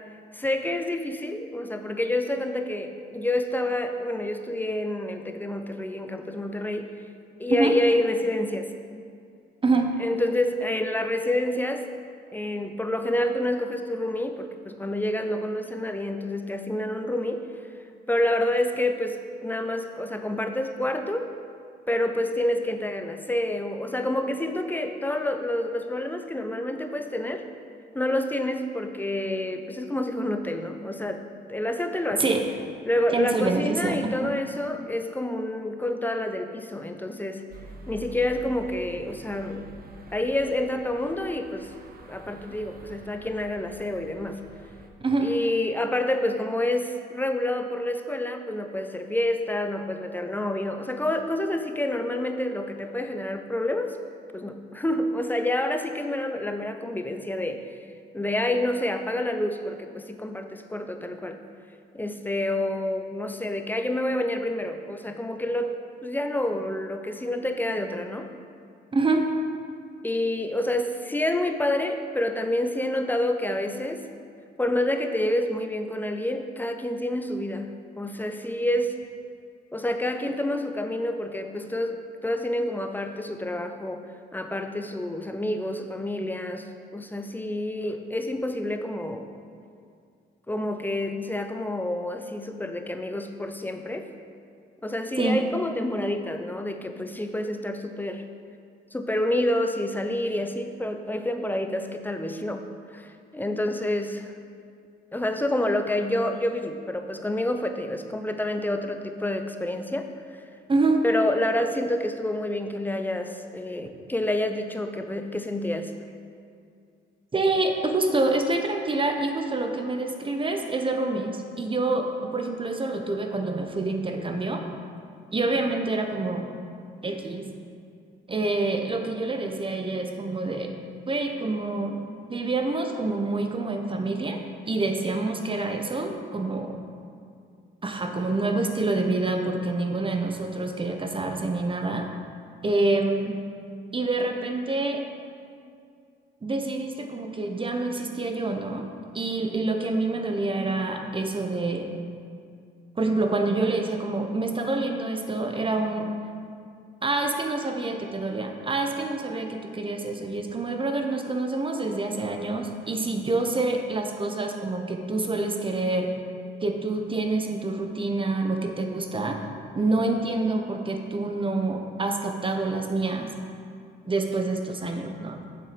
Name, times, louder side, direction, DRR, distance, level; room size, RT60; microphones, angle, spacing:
voice 1, 0.3-6.9 7.4-8.7 10.0-11.9 12.3-17.5 18.1-21.3 21.9-27.4 27.9-31.2 31.5-32.2 32.9-37.4 37.9-39.7 40.1-41.7 42.1-44.4 45.2-54.0 54.3-57.7 58.1-61.4 61.9-65.7 66.0-68.3 70.0-74.0 74.6-79.0 79.7-84.0 84.3-89.3 90.5-94.1 94.8-98.2 98.9-102.6 102.9-104.3 105.1-110.1 111.0-115.9, left 1 dB, 10° left, 6 dB, 0.6 m, -28 dB
voice 2, 9.6-9.9 32.2-32.5 33.1-34.3 45.0-45.3 68.9-69.2 95.2-95.4 110.7-111.0 117.3-124.6 125.3-126.5 127.0-127.5 128.3-130.7 131.1-132.0 132.3-134.4 134.7-136.8 137.8-142.1 142.6-143.3 143.9-145.0 146.4-148.9 149.1-151.9 153.0-156.1 157.0-166.1 166.6-169.4 169.7-173.3 174.1-175.4, right 2 dB, 25° right, 4 dB, 0.9 m, -27 dB
sound 1, 37.5-44.9, right 2 dB, 50° right, 0.9 m, -47 dB
7.0 x 6.9 x 5.1 m, 2.3 s
cardioid pair, 90°, 20 cm